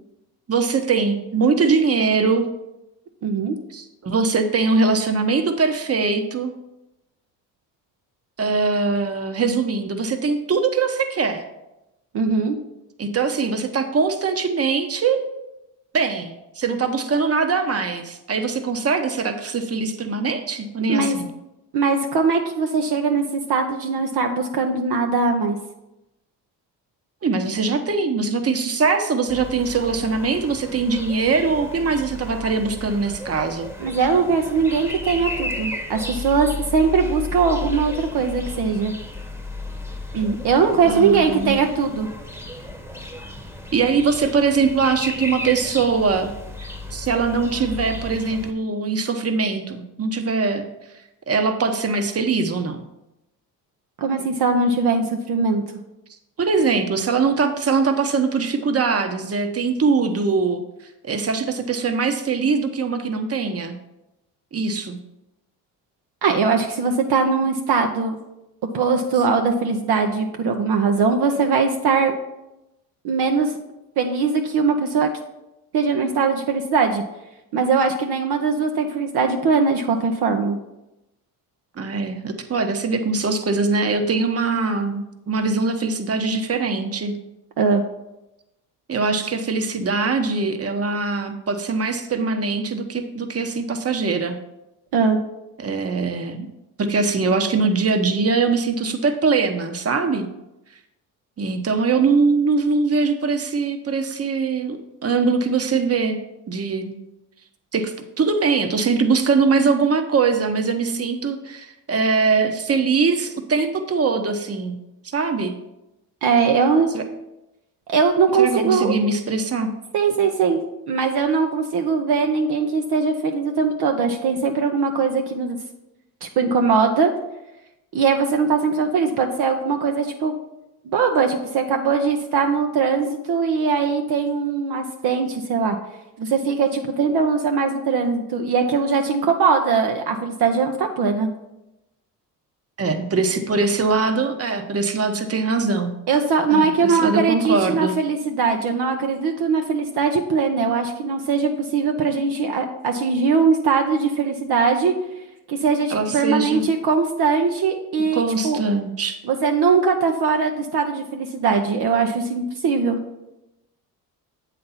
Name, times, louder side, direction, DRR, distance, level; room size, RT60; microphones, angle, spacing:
voice 1, 0.5-2.4 3.7-6.5 8.4-11.4 13.0-15.2 15.9-21.3 27.2-33.7 40.8-41.5 43.7-46.3 46.6-50.7 51.3-52.8 56.4-60.6 61.0-63.8 64.5-65.0 81.8-87.1 88.9-94.4 95.6-96.5 96.8-100.3 101.4-106.2 106.5-107.0 107.7-114.8 115.0-115.6 116.9-117.0 118.4-119.7 142.8-145.9 146.5-148.0 155.9-156.6 158.1-159.2, right 4 dB, 30° right, 7 dB, 1.0 m, -22 dB
voice 2, 3.2-3.6 12.1-12.6 20.9-21.2 21.7-25.6 33.8-38.9 40.1-42.1 54.0-55.6 66.2-68.2 68.7-72.1 73.0-73.5 74.0-75.1 75.7-77.0 77.5-80.6 87.6-87.8 94.9-95.2 116.2-116.9 117.9-118.9 119.9-125.6 126.2-127.1 127.9-130.4 130.8-135.8 136.2-141.3 146.1-154.9 155.5-158.6 159.2-163.0, right 5 dB, 60° right, 4 dB, 0.8 m, -20 dB
sound 1, 29.3-48.5, left 2 dB, 5° right, 1.2 m, -34 dB
7.7 x 4.2 x 5.7 m, 0.93 s
supercardioid pair, 60°, 44 cm